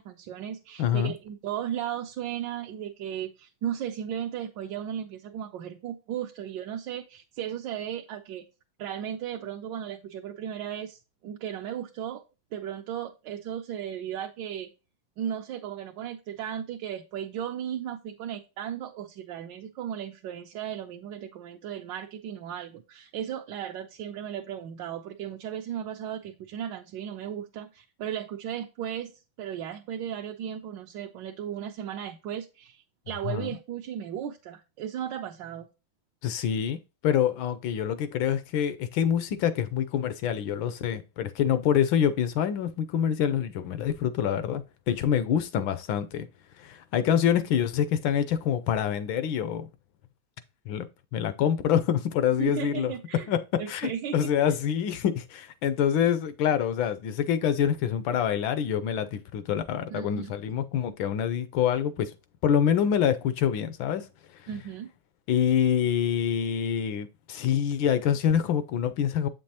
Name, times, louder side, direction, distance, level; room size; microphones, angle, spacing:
voice 1, 0.0-8.5 8.8-12.2 12.5-14.7 15.2-35.7 52.4-53.3 53.6-54.2 59.9-60.3 64.5-64.9, right 9 dB, 70° right, 1.2 m, -36 dB
voice 2, 0.8-1.1 33.2-33.5 36.2-36.8 37.0-46.3 46.6-49.7 50.7-52.9 53.3-62.1 62.4-64.1 65.3-69.3, left 9 dB, 75° left, 1.3 m, -26 dB
7.8 x 5.3 x 2.8 m
omnidirectional pair, 2.3 m